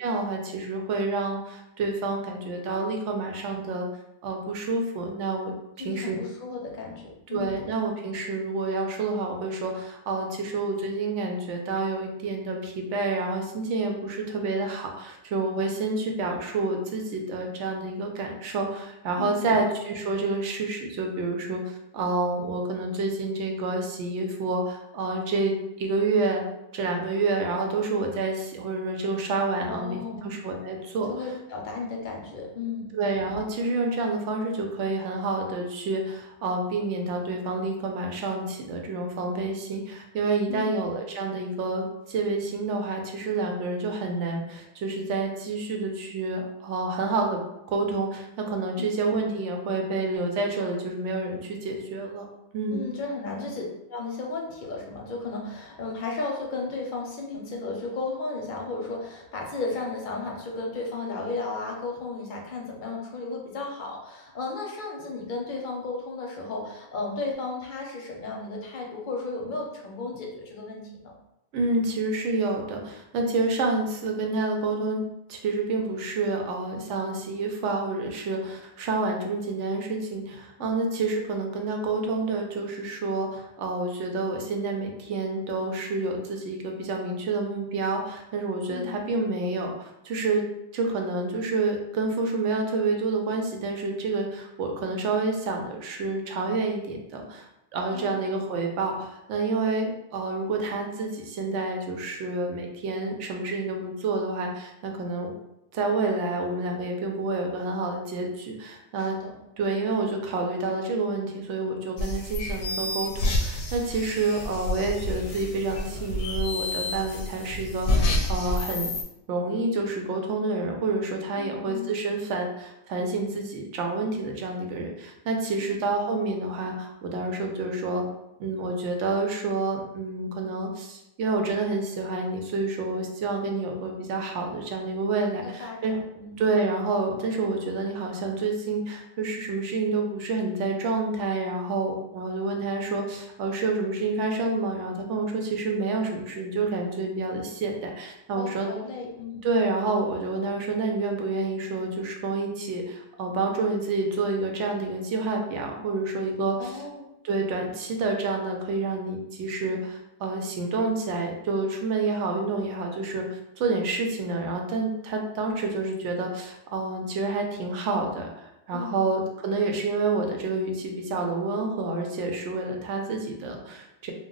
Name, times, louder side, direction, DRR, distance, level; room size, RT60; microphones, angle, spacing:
voice 1, 0.0-3.9 4.2-5.5 5.8-6.2 7.3-26.4 26.7-31.1 32.9-47.4 47.7-52.2 52.5-52.9 71.5-75.0 75.3-90.4 90.7-97.5 97.7-105.3 105.7-109.2 109.6-118.9 119.3-128.0 128.4-136.0 136.4-148.7 149.4-156.7 157.2-174.1, right 3 dB, 90° right, 2 dB, 0.9 m, -28 dB
voice 2, 5.8-7.6 19.2-19.7 29.7-30.4 31.1-32.9 40.5-40.8 48.8-48.9 52.7-53.6 53.9-71.1 80.6-80.8 88.7-89.1 97.9-98.2 109.0-109.4 121.4-122.0 125.6-125.8 135.4-136.4 148.3-149.4 156.6-157.1 168.7-169.1, left 3 dB, 55° left, 0 dB, 0.6 m, -34 dB
sound 1, 112.0-119.0, left 1 dB, 80° left, 0.9 m, -29 dB
2.2 x 2.1 x 3.7 m, 0.88 s
omnidirectional pair, 1.2 m